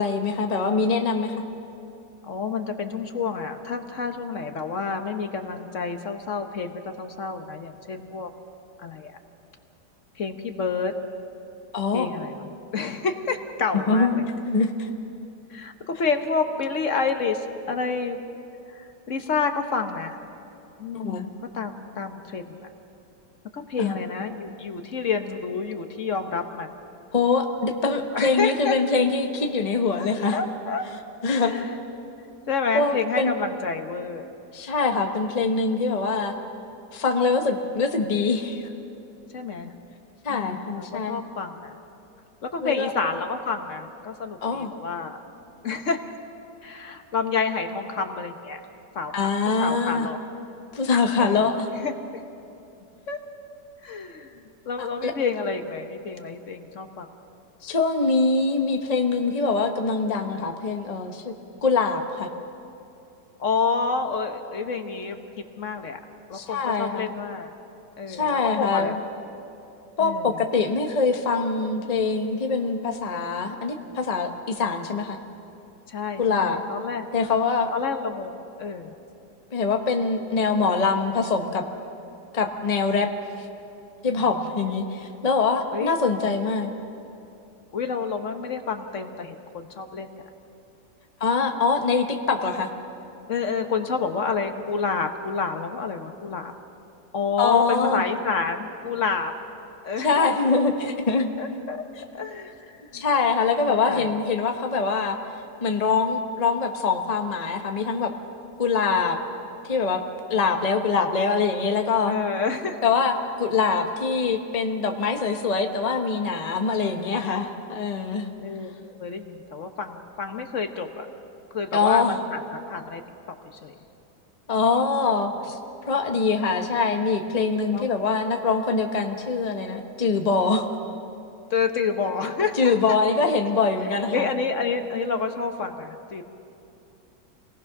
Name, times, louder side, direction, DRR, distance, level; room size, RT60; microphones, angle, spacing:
voice 1, 0.0-1.3 11.7-12.1 13.7-14.2 14.5-14.9 20.9-21.3 23.8-24.0 27.1-30.5 31.2-31.7 32.7-33.3 34.5-36.4 36.9-38.7 40.2-41.2 42.6-42.9 44.4-44.7 49.1-50.1 50.7-51.7 55.0-55.1 57.6-61.3 61.6-62.3 66.3-67.1 68.1-69.0 70.0-75.2 76.2-76.6 77.1-77.7 79.5-81.7 82.3-83.1 84.0-86.7 91.2-92.7 97.4-98.0 100.0-101.3 102.9-105.2 105.6-108.1 108.6-109.2 109.6-110.0 110.3-112.2 112.8-118.3 121.7-122.1 124.5-125.6 125.9-130.7 132.6-134.3, left 4 dB, 25° left, 4 dB, 1.0 m, -23 dB
voice 2, 2.2-8.3 8.8-9.1 10.2-10.9 11.9-14.2 15.5-18.2 18.7-20.2 20.8-22.6 23.5-26.7 28.1-28.8 30.0-30.9 31.3-31.7 32.5-34.2 39.3-39.7 40.3-41.8 42.4-45.2 45.6-46.0 46.6-48.6 48.9-49.3 49.6-50.2 51.2-51.4 51.8-52.2 53.1-53.2 53.8-57.1 63.4-66.0 66.3-67.5 68.0-69.0 70.0-70.3 75.9-77.1 77.7-78.3 78.6-78.9 84.1-84.3 85.7-85.9 87.7-90.1 93.3-96.5 97.1-99.3 99.8-100.3 101.4-101.8 102.1-103.0 103.6-104.2 112.0-112.8 116.8-117.3 118.4-118.7 119.0-121.1 121.5-123.0 123.6-123.7 125.3-125.4 127.7-127.9 131.5-132.7 134.1-136.2, left 5 dB, 50° left, 6 dB, 1.3 m, -29 dB
26.5 x 19.0 x 6.0 m, 2.7 s
omnidirectional pair, 1.8 m